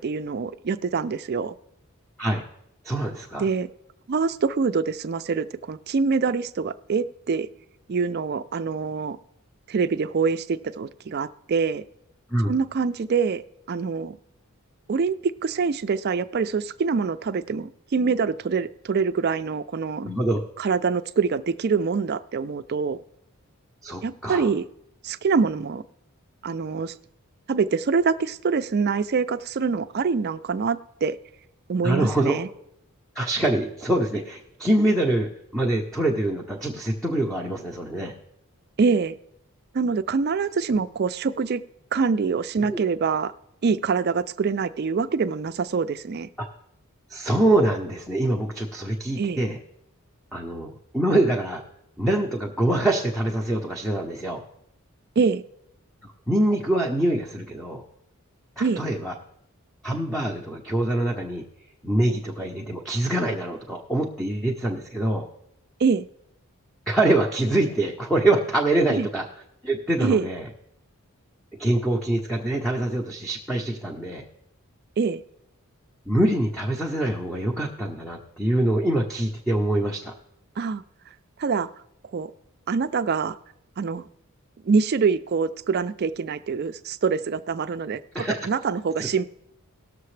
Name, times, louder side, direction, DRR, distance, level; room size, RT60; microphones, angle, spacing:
voice 1, 0.0-1.5 3.4-3.7 4.1-7.5 7.9-9.2 9.7-11.8 12.5-13.4 13.7-14.2 14.9-20.1 20.6-23.0 24.0-24.7 25.0-25.8 26.4-27.0 27.5-31.2 31.7-32.5 38.8-39.2 39.7-41.6 41.9-43.3 43.6-46.3 49.2-49.4 55.2-55.4 58.6-58.8 65.8-66.1 69.0-69.1 70.0-70.3 75.0-75.2 80.6-80.8 81.4-81.7 82.1-82.3 82.7-83.4 83.8-84.1 84.6-88.0 88.4-89.3, right 5 dB, 45° right, 11 dB, 0.4 m, -25 dB
voice 2, 2.8-3.4 12.3-12.5 20.0-20.4 23.8-24.5 31.8-32.4 33.1-38.1 42.7-42.8 46.4-46.5 47.1-49.6 50.3-51.6 52.0-54.4 56.0-57.8 58.6-59.1 59.8-61.4 61.8-65.3 66.9-69.2 69.6-70.5 71.6-74.2 76.1-80.1 88.1-88.4 89.0-89.1, right 1 dB, ahead, -1 dB, 0.7 m, -24 dB
18.5 x 6.8 x 3.2 m, 0.76 s
head